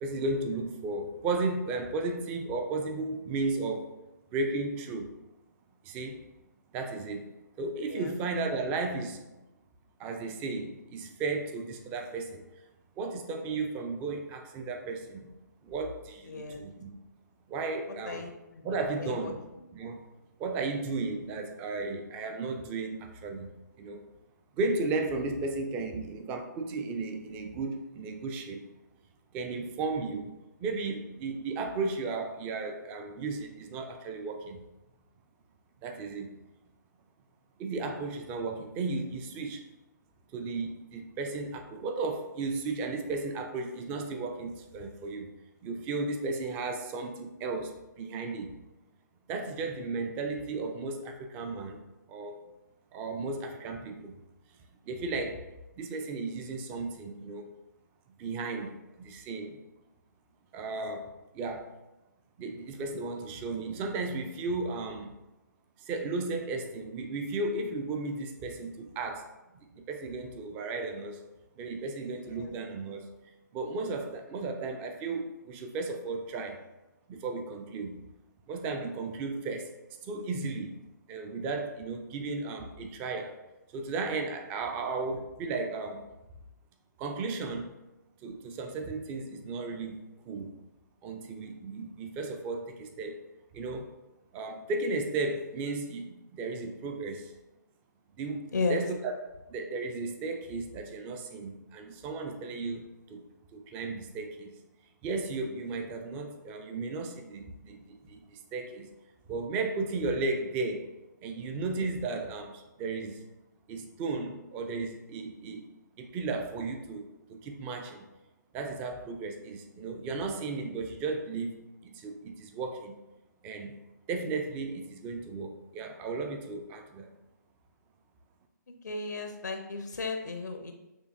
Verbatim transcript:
person is going to look for positive, uh, positive or possible means of breaking through. You see, that is it. So if you Yeah. find out that life is, as they say, is fair to this other person, what is stopping you from going asking that person, what do you Yeah. do? Why? What are Um, you what have you yeah, done? what You know, what are you doing that I I am not doing actually? You know, going to learn from this person can can put you in a in a good in a good shape, can inform you. Maybe the, the approach you are you are um, using is not actually working. That is it. If the approach is not working, then you, you switch to the, the person approach. What if you switch and this person approach is not still working uh, for you? You feel this person has something else behind it. That's just the mentality of most African man or or most African people. They feel like this person is using something, you know, behind the scene. Uh, yeah, th- this person want to show me. Sometimes we feel um se- low self esteem. We, we feel if we go meet this person to ask, the, the person is going to override on us. Maybe the person is going to look yeah. down on us. But most of the most of the time, I feel we should first of all try before we conclude. Most time we conclude first so easily uh, without you know giving um a trial. So to that end, I I, I will be like um conclusion to, to some certain things is not really cool until we, we, we first of all take a step. You know, um, taking a step means you, there is a progress. The, let's Yes. look at that there is a staircase that you're not seeing, and someone is telling you to, to climb the staircase. Yes, you, you might have not, uh, you may not see the, the, the, the, the staircase, but when putting your leg there and you notice that um, there is a stone or there is a, a, a pillar for you to, to keep marching, that is how progress is. You know, you're not seeing it, but you just believe it's, it is working, and definitely it is going to work. Yeah, I would love you to add to that. Okay, yes, like you've said, you know, it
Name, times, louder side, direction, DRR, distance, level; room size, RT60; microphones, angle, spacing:
voice 1, 0.0-3.9 4.3-5.1 5.8-6.2 6.7-7.3 7.6-9.2 10.0-12.5 13.0-15.3 15.6-16.9 17.5-18.3 18.6-19.4 19.7-20.0 20.4-23.5 23.8-24.0 24.5-28.6 29.3-34.6 35.8-36.3 37.6-39.6 40.3-45.3 45.6-48.5 49.3-51.8 52.1-52.4 52.9-54.2 54.9-55.4 55.8-57.5 58.2-59.6 60.5-61.1 61.3-61.7 62.4-65.1 65.8-69.3 69.8-71.2 71.6-73.1 73.5-76.6 77.1-78.0 78.5-79.7 80.0-80.7 81.1-83.4 83.7-86.0 87.0-87.7 88.2-90.5 91.0-93.2 93.5-93.9 94.3-97.3 98.2-99.1 99.5-102.8 103.1-103.2 103.5-104.5 105.0-108.9 109.3-110.9 111.2-113.2 113.7-115.7 116.0-118.1 118.5-121.5 121.8-122.9 123.4-123.7 124.1-127.1, right 3 dB, 15° right, 5 dB, 0.4 m, -34 dB
voice 2, 16.2-16.7 18.1-19.3 19.8-19.9 72.3-72.5 98.5-98.9 128.8-130.7, left 3 dB, 70° left, 5 dB, 0.5 m, -35 dB
6.2 x 2.7 x 2.5 m, 0.99 s
figure-of-eight pair, 135°, 10 cm